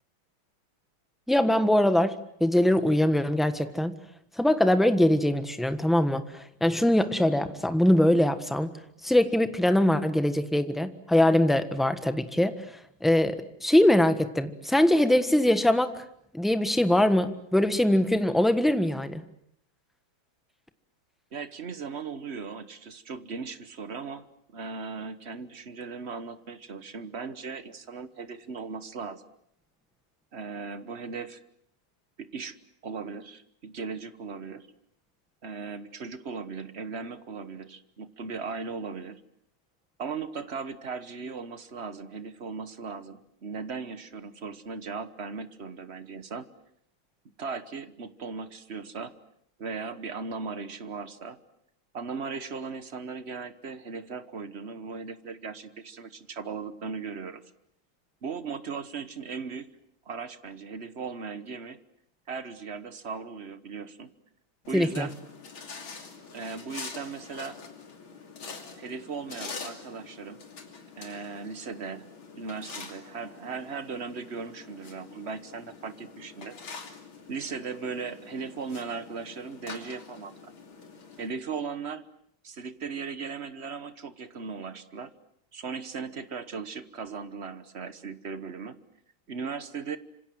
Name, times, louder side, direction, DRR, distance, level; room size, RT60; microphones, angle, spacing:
voice 1, 1.3-3.9 4.4-8.7 9.0-12.6 13.0-16.0 16.3-19.2 64.7-65.1, left 1 dB, ahead, 9 dB, 1.0 m, -22 dB
voice 2, 21.3-24.3 24.5-29.2 30.3-31.4 32.2-32.6 32.8-34.7 35.4-39.2 40.0-46.5 47.4-49.1 49.6-51.4 51.9-57.4 58.2-59.7 60.0-61.8 62.3-64.1 64.7-65.1 66.3-67.6 68.7-70.4 71.0-72.1 72.3-76.5 77.3-80.5 81.2-82.0 82.4-85.1 85.5-88.8 89.3-90.0, right 5 dB, 40° right, 12 dB, 1.2 m, -37 dB
sound 1, 64.6-81.3, left 4 dB, 75° left, 3.6 m, -45 dB
26.5 x 26.5 x 7.7 m, 0.73 s
omnidirectional pair, 2.2 m